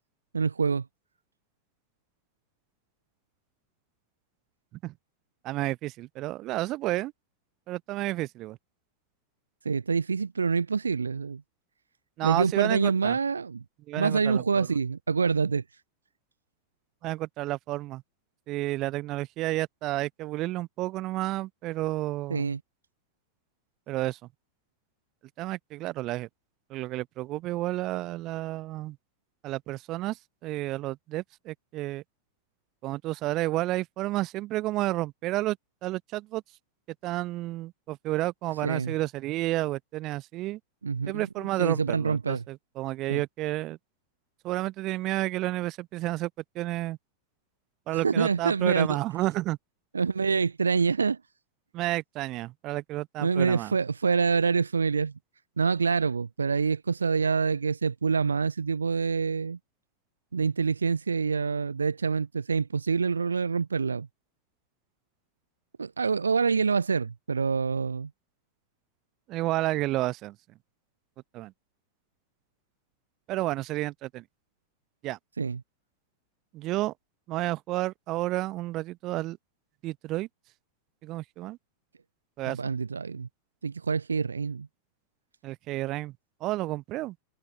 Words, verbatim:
en el juego. Está más difícil, pero claro, se puede, pero está más difícil igual. Sí, está difícil, pero no imposible. De aquí No, a un si par van de a años encontrar, más, si van a va a salir encontrar un la juego forma. así, acuérdate. Van a encontrar la forma. Si la tecnología ya está, hay que pulirla un poco nomás, pero, Sí, pero eso. El tema es que, claro, la, lo que les preocupa igual a, la, a las personas, eh, a los devs, es que, como tú sabrás, igual hay formas siempre como de romper a los, a los chatbots que están configurados como para no decir sí. groserías o cuestiones así. Siempre hay Ujú. formas de Sí, se pueden romperlo. romper. Entonces, como que Sí. ellos que seguramente tienen miedo de que los N P C empiecen a hacer cuestiones para los que no estaban Media, programados. media extraña. Me extraña, para los que no estaban Me- media programados. fue- fuera de horario familiar. No, claro, pues, pero ahí es cosa de ya de que se pula más ese tipo de, de inteligencia y ya derechamente sea imposible el rol de romperla. O- Igual alguien lo va a hacer, pero Igual alguien lo va a hacer, sí, justamente. Pero bueno, sería entretenido. Ya, sí. yo me voy a jugar ahora un ratito al Detroit Become Human. Ah, Juegazo, para Detroit. Hay que jugar Heavy Rain. el Heavy Rain. Oh, lo compré.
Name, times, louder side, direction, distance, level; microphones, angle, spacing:
voice 1, 0.3-0.9 9.6-11.4 12.2-13.6 14.0-15.6 22.3-22.6 38.6-38.9 40.8-42.4 43.1-43.2 48.0-49.0 49.9-51.2 53.2-55.1 55.6-59.6 60.3-64.1 65.8-68.1 75.4-75.6 82.5-83.3 83.6-84.7, right 5 dB, 75° right, 0.3 m, -26 dB
voice 2, 5.4-7.1 7.7-8.6 12.2-13.2 13.9-14.7 17.0-18.0 18.5-22.5 23.9-24.2 25.4-26.3 26.7-29.0 29.4-32.0 32.8-35.6 35.8-36.4 37.0-40.6 41.1-43.8 44.4-46.3 46.5-47.0 47.9-49.6 51.7-53.7 69.3-70.4 71.3-71.5 73.3-74.2 75.0-75.2 76.5-76.9 77.3-79.4 79.8-80.3 81.0-81.6 82.4-82.6 85.4-86.2 86.4-87.2, right 17 dB, 35° right, 0.7 m, -31 dB
figure-of-eight pair, 90°, 0 cm